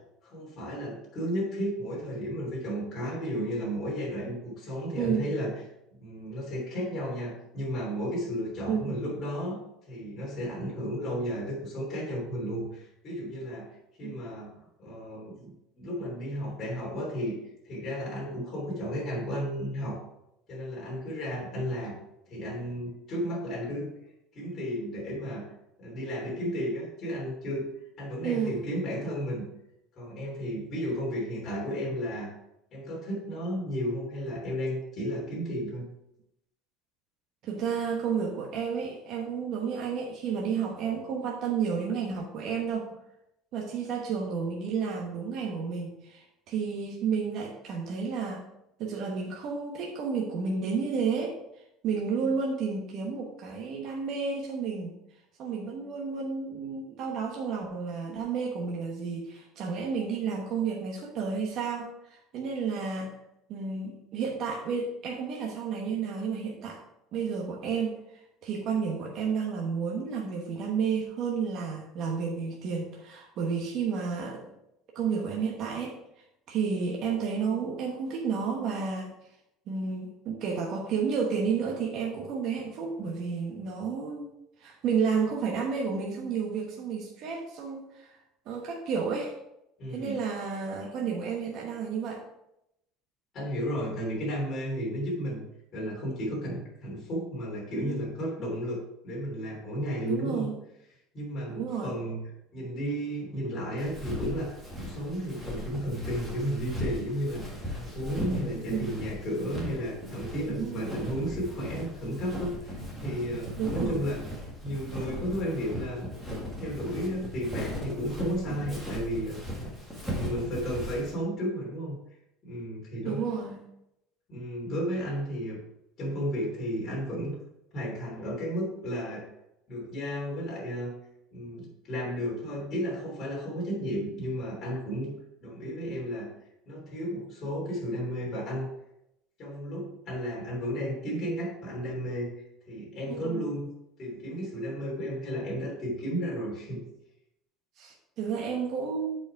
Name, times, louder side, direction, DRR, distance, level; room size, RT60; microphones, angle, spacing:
voice 1, 0.2-5.5 6.0-13.7 14.0-17.4 17.6-20.0 20.5-21.9 22.3-23.9 24.3-25.5 25.8-27.7 28.0-29.4 30.0-32.3 32.7-35.9 89.8-90.2 93.3-95.5 95.7-100.5 101.1-104.6 104.9-116.1 116.6-119.7 120.0-122.0 122.4-123.2 124.3-125.6 126.0-127.3 127.7-129.3 129.7-130.9 131.3-136.3 136.7-138.7 139.4-143.7 144.0-146.8, equal, 30° left, -3 dB, 3.1 m, -33 dB
voice 2, 5.0-5.4 8.7-9.0 14.0-14.1 28.2-28.6 37.4-42.9 43.5-48.4 48.8-51.4 51.8-54.9 55.4-63.2 63.5-66.8 67.1-74.4 74.9-79.1 79.7-84.3 84.6-89.4 89.9-92.2 97.7-98.0 100.1-100.5 101.5-101.9 108.5-109.0 110.5-110.9 113.6-114.0 123.0-123.6 143.1-143.4 147.8-149.2, right 6 dB, 45° right, -1 dB, 1.0 m, -31 dB
Walk footsteps, 103.8-121.1, equal, ahead, 1.8 m, -37 dB
7.7 x 4.9 x 4.6 m, 0.84 s
cardioid pair, 170°, 0 cm